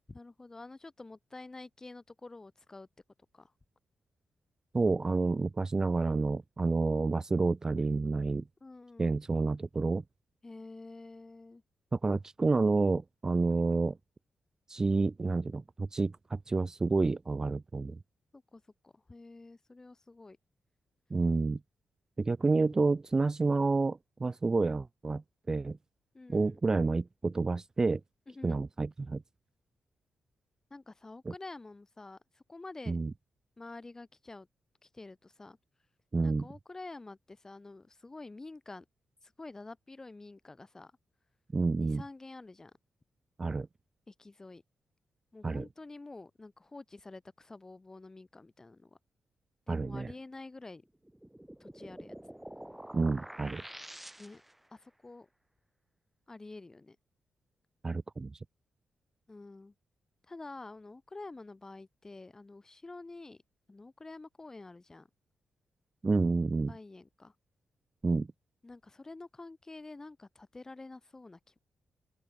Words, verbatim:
なるほど。あの、ちょっともったいない系のところを使うってことか。そう、あの、昔ながらの、あの、バスロータリーのないうん。危険そうなところ。へえ。だから、キクナの、あの、地、なんていうの、土地価値はすごい上がると思う。そっかそっか。へえ、それはすごい。うん。で逆に言うと、綱島をはすごい上がって、大うん。倉山一歩飛ばして、うん。菊名も再開発。なんかさ、大倉山もさ、そこまでうん、周りが来ちゃう、来てるとさ、うん、なんか大倉山ってさ、あの、すごい民家、すごいだだっ広い民家がさ、うん、に、うん。さん軒あるじゃん。ある、駅沿い。もうある、本当にもう、なんか放置された草ぼうぼうの民家みたいなのが。でもありあるね。えないぐらい土地あるやつ。うん、ある、ね。あそこ、ありえるよね。あるかもしれうん。ただ、あの、大倉山の場合って、あの、後ろに、あの、大倉山公園あるじゃん。ない。うん、うん、うん。梅園か。うんなんかそれの関係でなんか建てられなそうな気。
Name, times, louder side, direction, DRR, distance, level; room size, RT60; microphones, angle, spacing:
voice 1, 0.1-2.9 3.3-3.5 8.6-9.1 10.4-11.6 18.3-20.4 26.1-26.6 28.3-28.6 30.7-33.0 33.6-34.5 34.8-35.6 36.2-38.9 39.2-40.9 41.8-42.7 44.1-44.6 45.3-49.0 49.7-50.8 51.6-52.2 54.2-54.4 54.7-55.3 56.3-57.0 59.3-59.7 60.3-63.4 63.7-65.1 66.7-67.3 68.6-71.6, left 3 dB, 25° left, 2.0 m, -48 dB
voice 2, 4.7-8.4 9.0-10.0 11.9-14.0 14.7-18.0 21.1-21.6 22.2-25.8 26.3-28.0 28.4-29.2 32.9-33.1 36.1-36.4 41.5-42.0 43.4-43.7 45.4-45.6 49.7-50.1 52.9-53.6 57.8-58.3 66.0-66.7 68.0-68.3, right 3 dB, 30° right, 0.3 m, -29 dB
sound 1, 51.0-54.7, right 1 dB, 5° right, 1.9 m, -47 dB
open air
cardioid pair, 60°, 2 cm